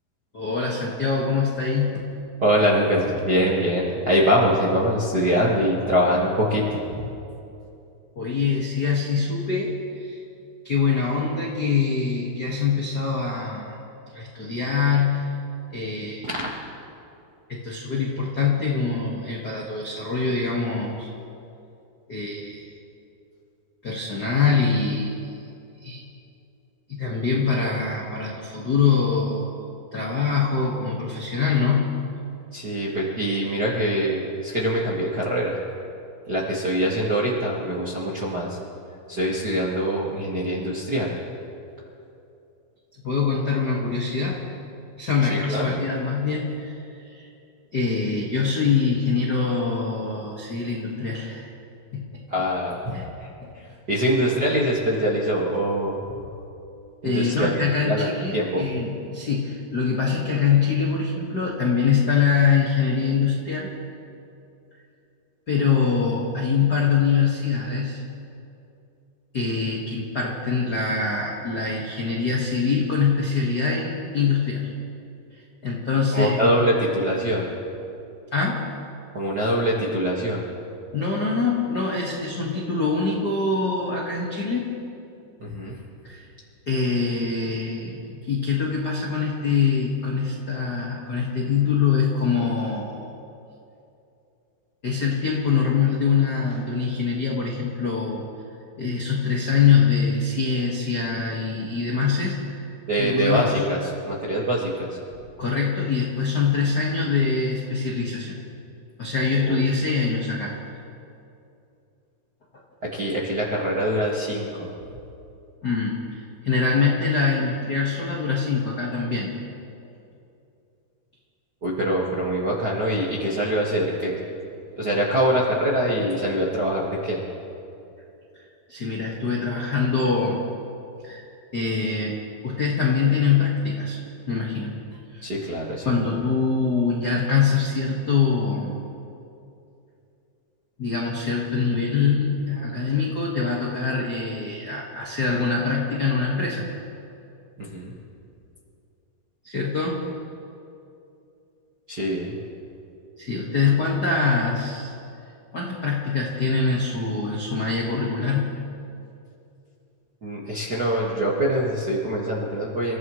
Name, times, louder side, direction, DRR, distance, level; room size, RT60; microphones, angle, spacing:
voice 1, 0.3-1.9 8.1-10.2 10.6-13.8 14.1-15.3 15.7-16.3 17.5-21.1 22.1-22.7 23.8-25.3 25.8-26.0 26.9-29.5 29.9-31.9 43.0-44.4 44.9-46.8 47.1-47.3 47.7-51.5 51.9-52.0 52.9-53.1 53.4-53.5 57.0-63.7 65.5-68.0 69.3-74.7 75.6-76.5 78.3-78.6 80.9-84.6 86.0-86.3 86.7-93.1 94.8-98.2 98.8-102.7 103.0-103.6 105.4-108.4 109.0-110.5 115.6-119.3 128.3-128.4 128.7-130.4 131.0-131.2 131.5-132.1 132.4-134.0 134.3-134.7 135.1-135.3 135.8-138.7 140.8-146.6 149.4-150.0 153.2-154.9 155.5-158.5, left 5 dB, 50° left, -3 dB, 1.1 m, -24 dB
voice 2, 2.4-7.1 32.5-35.6 36.3-38.6 39.1-41.2 45.3-45.8 52.3-56.2 57.0-57.5 57.8-58.7 76.1-77.5 79.1-80.5 85.4-85.8 102.9-105.0 109.4-109.7 112.8-114.7 121.6-124.2 124.8-127.2 135.2-136.0 147.6-147.9 151.9-152.3 160.2-163.0, equal, 45° right, -5 dB, 1.4 m, -24 dB
30.0 x 15.5 x 3.1 m, 2.7 s
omnidirectional pair, 4.6 m